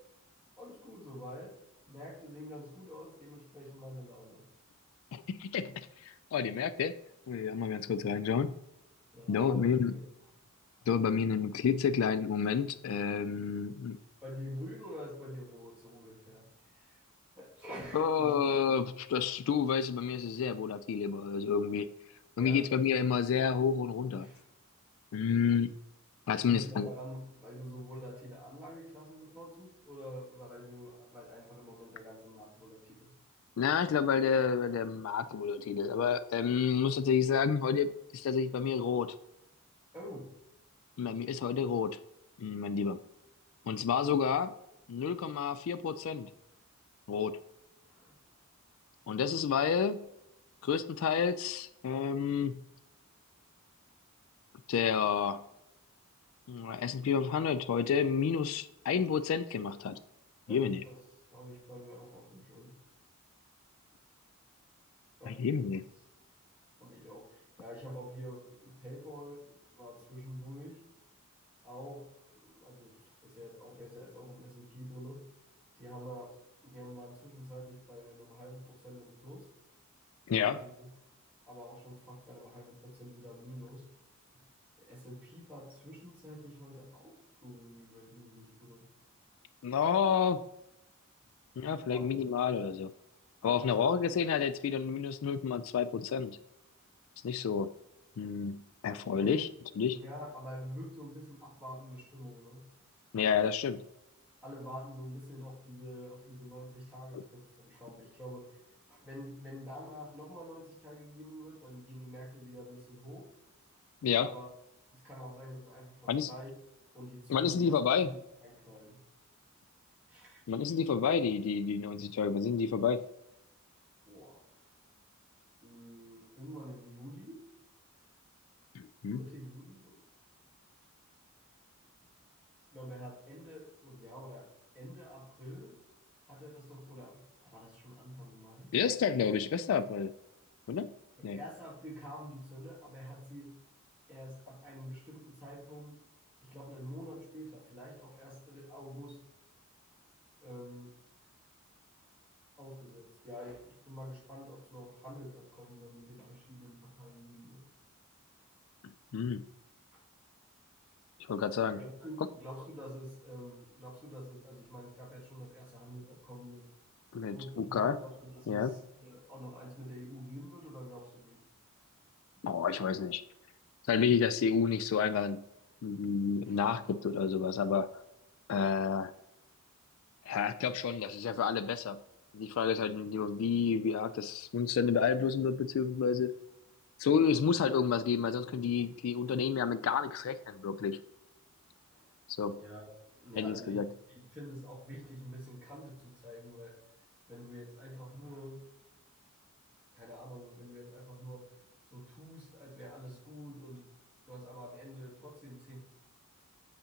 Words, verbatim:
Alles gut soweit. Märkte sehen ganz gut aus, dementsprechend meine Laune. Oh, die Märkte? Will ich auch mal ganz kurz reinschauen. No, Ja, bei, da bei mir in einem klitzekleinen Moment. Ähm, bei dir grün oder ist bei dir rot so ungefähr? oh, das, du weißt, bei mir ist es sehr volatil immer. Also irgendwie. Irgendwie geht es Ja, bei mir immer sehr hoch und runter. Mm, ja, liegt zumindest das dann. daran, weil du so volatile Anlageklassen bevorzugst oder weil du, weil einfach im Moment der ganze Markt volatil ist? Na, ich glaube, weil der, weil der Markt volatil ist. Aber ähm, muss tatsächlich sagen, heute ist tatsächlich bei mir rot. Oh, Bei mir ist heute rot, mm, mein Lieber. Und zwar sogar null Komma vier Prozent rot. Und das ist, weil größtenteils ähm, der äh, S und P fünfhundert heute minus ein Prozent gemacht hat. ja, Jemine. das habe ich bei mir auch auf dem Schirm. Ja, Doch, Jemine. das habe ich auch. Ja, ich habe auch hier PayPal war zwischendurch auch, also ist ja jetzt auch besser als auch im S und P drin. Die haben wir, die haben wir zwischenzeitlich bei einem halben Prozent im Plus, Ja. ähm, aber auch schon fast bei einem halben Prozent wieder im Minus. Der S und P war zwischenzeitlich heute auch grün, wenn ich mich nicht irre. No, ja, vielleicht Ja, minimal oder so. Aber auf eine Woche gesehen hat er jetzt wieder minus null Komma zwei Prozent. Ist nicht so hm, erfreulich, natürlich. ja, aber er wirkt so ein bisschen abwartende Stimmung, ne? Ja, ja, das stimmt. Alle warten so ein bisschen auf diese, auf diese neunzig-Tage-Frist. Und ich glaube, ich glaube, wenn, wenn danach nochmal neunzig Tage gegeben wird, dann gehen die Märkte wieder ein bisschen hoch. Ja. Aber es kann auch sein, dass es einfach Wann ist, verstreicht und die wann ist denn die Zinsen vorbei? einknallen. Wann ist denn die vorbei, die, die, die neunzig Tage? Wann sind die vorbei? Boah. Hm, irgendwann im Juli, Hm? Mitte Juli so. Ich glaube, er hat Ende, ja, oder Ende April hat er das doch, oder war das schon Anfang Mai? Erster, glaube ich, erster April. Oder? Ich glaube, Nee. erster April kamen die Zölle, aber er hat sie erst ab einem bestimmten Zeitpunkt, ich glaube einen Monat später, vielleicht auch erst im August, ähm, ausgesetzt. Ja, ich, ich bin mal gespannt, ob es noch Handelsabkommen dann mit den verschiedenen Parteien geben wird. Hm. Ich wollte gerade sagen. Glaubst du, Guck, glaubst du, dass es, ähm, glaubst du, dass es, also ich meine, es gab jetzt schon das erste Handelsabkommen mit mit U K. Großbritannien, glaubst du, dass Ja. es äh, auch noch eins mit der E U geben wird oder glaubst du nicht? Oh, ich weiß nicht. Ist halt wichtig, dass die E U nicht so einfach mm, nachgibt oder sowas, aber äh, ja, ich glaube schon, das ist ja für alle besser. Die Frage ist halt nur, wie, wie arg das uns dann beeinflussen wird, beziehungsweise so, es muss halt irgendwas geben, weil sonst können die, die Unternehmen ja mit gar nichts rechnen, wirklich. So, Ja, ja, hätte ich es also ich, gesagt. ich finde es auch wichtig, ein bisschen Kante zu zeigen, weil wenn du jetzt einfach nur, keine Ahnung, wenn du jetzt einfach nur so tust, als wäre alles gut und du hast aber am Ende trotzdem zehn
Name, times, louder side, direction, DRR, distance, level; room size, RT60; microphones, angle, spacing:
voice 1, 0.6-1.6 1.9-4.5 9.1-10.3 14.2-17.0 17.4-18.6 22.4-22.7 24.2-24.5 26.3-33.1 39.9-40.3 47.9-48.2 60.5-61.0 61.3-62.8 65.2-65.4 66.8-70.8 71.6-75.2 75.8-76.4 76.6-79.5 80.5-80.9 81.5-83.9 84.8-88.9 91.8-92.0 93.4-94.1 99.1-99.5 99.9-102.7 104.4-108.6 108.9-113.3 114.2-114.5 114.9-116.5 116.9-119.0 120.1-120.4 124.0-124.4 125.6-127.4 129.1-130.0 132.7-135.8 136.2-138.7 141.2-143.6 144.1-146.0 146.4-149.2 150.4-150.9 152.6-157.7 159.9-160.0 161.6-166.7 167.3-171.4 172.4-172.5 176.4-176.6 188.8-188.9 189.3-189.5 191.9-192.1 192.6-193.8 194.1-196.8 197.3-198.6 199.9-201.5 201.9-203.9 204.3-205.8, equal, 5° right, -7 dB, 2.2 m, -48 dB
voice 2, 5.1-6.9 7.3-8.6 9.3-9.9 10.9-14.0 17.9-21.9 22.4-24.3 25.1-25.7 26.3-26.9 33.6-37.9 38.1-39.1 41.0-42.0 42.4-43.0 43.7-44.5 44.9-46.3 47.1-47.3 49.1-50.1 50.6-52.6 54.7-55.4 56.5-60.0 60.5-60.8 65.3-65.8 80.3-80.6 89.6-90.4 91.6-92.9 93.4-96.4 97.2-97.7 98.2-99.5 99.8-100.0 103.1-103.8 114.0-114.3 116.1-116.3 117.3-118.1 120.5-123.0 128.7-129.2 138.7-140.1 140.7-140.9 141.2-141.4 159.1-159.4 161.3-161.8 167.1-168.0 168.5-168.7 172.4-173.2 173.9-175.4 175.8-177.9 178.5-179.1 180.3-182.0 182.3-186.3 187.0-191.0 192.3-192.6 193.4-193.9, left 7 dB, 70° left, 14 dB, 0.3 m, -30 dB
8.0 x 5.0 x 2.8 m, 0.87 s
head